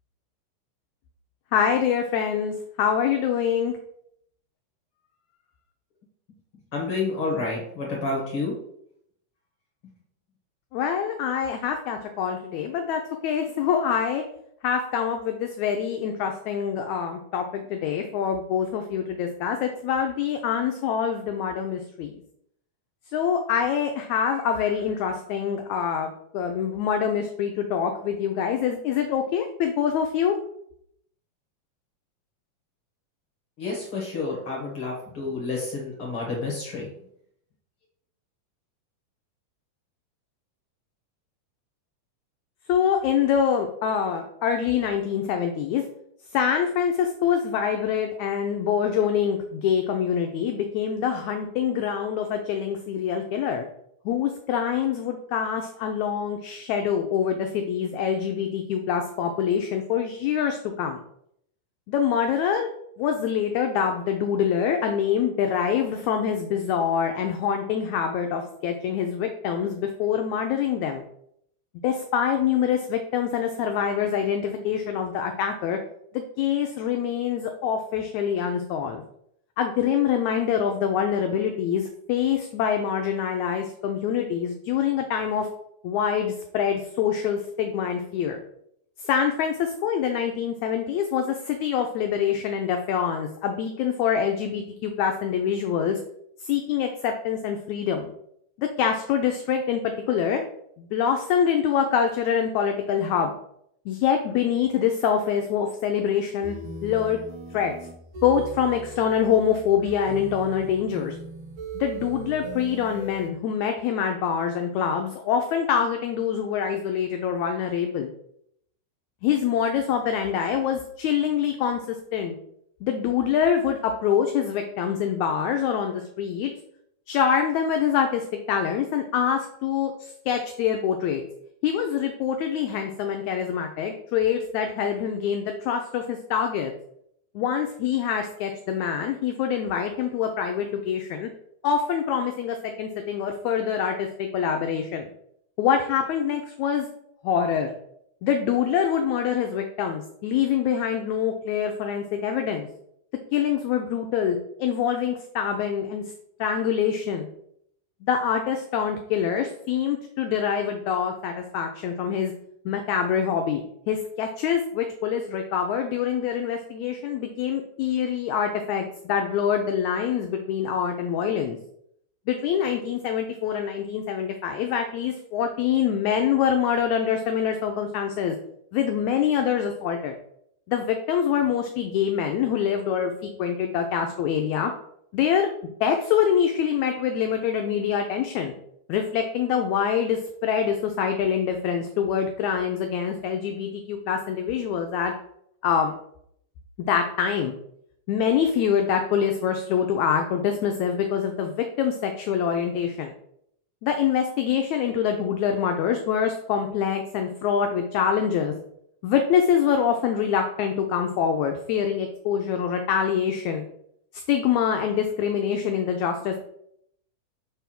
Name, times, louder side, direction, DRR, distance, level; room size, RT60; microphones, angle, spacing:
voice 1, 1.5-3.8 10.7-14.2 14.6-22.2 23.1-30.4 42.7-45.8 46.3-53.7 54.1-61.0 61.9-62.7 63.0-71.0 71.8-75.8 76.1-79.0 79.6-85.5 85.8-88.4 89.0-96.0 96.4-98.1 98.6-100.4 100.8-103.3 103.9-106.6 106.8-107.2 107.5-107.7 108.2-111.2 111.7-118.1 119.2-122.4 122.8-126.5 127.1-131.2 131.6-136.7 137.4-141.3 141.6-145.1 145.6-146.9 147.2-147.7 148.2-152.7 153.3-156.0 156.4-157.3 158.0-162.3 162.7-171.6 172.3-178.3 178.7-180.1 180.7-184.7 185.1-185.5 185.8-188.5 188.9-195.1 195.6-196.0 196.9-197.5 198.1-203.1 203.8-208.5 209.0-213.7 214.3-216.4, left 8 dB, 75° left, 4 dB, 1.8 m, -25 dB
voice 2, 6.7-8.5 33.6-36.9, left 3 dB, 50° left, -2 dB, 2.0 m, -29 dB
sound 1, 106.4-113.3, right 2 dB, 70° right, 2.6 m, -38 dB
6.9 x 3.5 x 5.8 m, 0.71 s
omnidirectional pair, 3.8 m